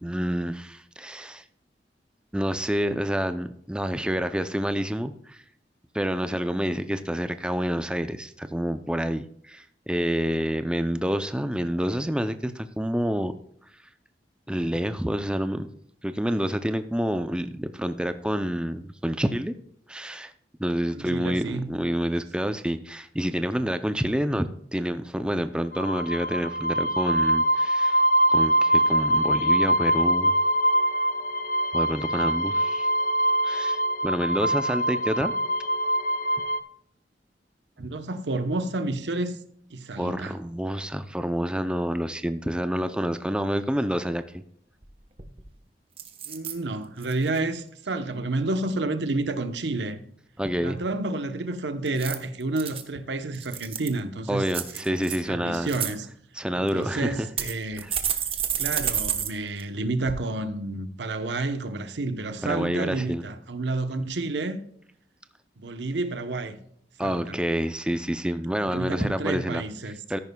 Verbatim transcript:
Mm, no sé, o sea, no, de geografía estoy malísimo, pero no sé, algo me dice que está cerca de Buenos Aires, está como por ahí. Eh, Mendoza, Mendoza se me hace que está como lejos, o sea, no me- creo que Mendoza tiene como l- frontera con, con Chile. No sé si estoy Chile, muy, sí. muy, muy descuidado, sí. Y si tiene frontera con Chile, no tiene, fr- bueno, de pronto a lo mejor llega a tener frontera con, con, ¿qué? Con Bolivia o Perú, o de pronto con ambos. Bueno, Mendoza, Salta y ¿qué otra? Mendoza, Formosa, Misiones y Salta. Formosa, Formosa, no, lo siento, esa no la conozco. No, me voy con Mendoza, ya que. Mm, No, en realidad es Salta, porque Mendoza solamente limita con Chile. La Ok, trampa con la triple frontera es que uno de los tres países es Argentina, entonces obvio, sí, sí, sí, es suena, Misiones. suena duro. Entonces, eh, claro, me limita con Paraguay y con Brasil, pero Paraguay y Salta Brasil. limita a un lado con Chile, Bolivia y Paraguay. Ok, Salta. sí, sí, sí. Bueno, al Limita menos con era por tres ese lado. Pero, países.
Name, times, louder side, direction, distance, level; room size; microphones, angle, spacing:
voice 1, 0.0-1.4 2.3-5.4 5.9-13.3 14.5-15.7 16.0-19.5 19.9-20.3 20.6-28.0 28.3-30.3 31.7-32.9 33.4-35.3 37.8-37.9 40.0-44.4 50.4-50.8 54.3-55.7 56.3-57.3 57.8-58.0 62.4-63.2 67.0-69.6 70.1-70.2, equal, 5° right, 0.5 m, -28 dB
voice 2, 20.9-21.7 37.8-39.4 39.7-40.4 46.3-50.0 50.6-54.4 54.7-54.8 55.3-56.1 56.5-57.9 58.6-64.6 65.6-66.6 67.0-67.4 68.7-70.0, right 2 dB, 80° right, 0.9 m, -30 dB
sound 1, 25.7-36.6, right 1 dB, 50° left, 0.6 m, -23 dB
sound 2, 44.8-44.9 45.2-45.5 46.0-46.6 47.0-47.4 51.9-52.8 53.3-54.0 54.5-55.2 55.5-55.9 56.7-56.8 57.4-59.3 59.6-59.7 60.1-60.2, right 9 dB, 30° right, 1.0 m, -30 dB
13.5 x 10.5 x 2.3 m
head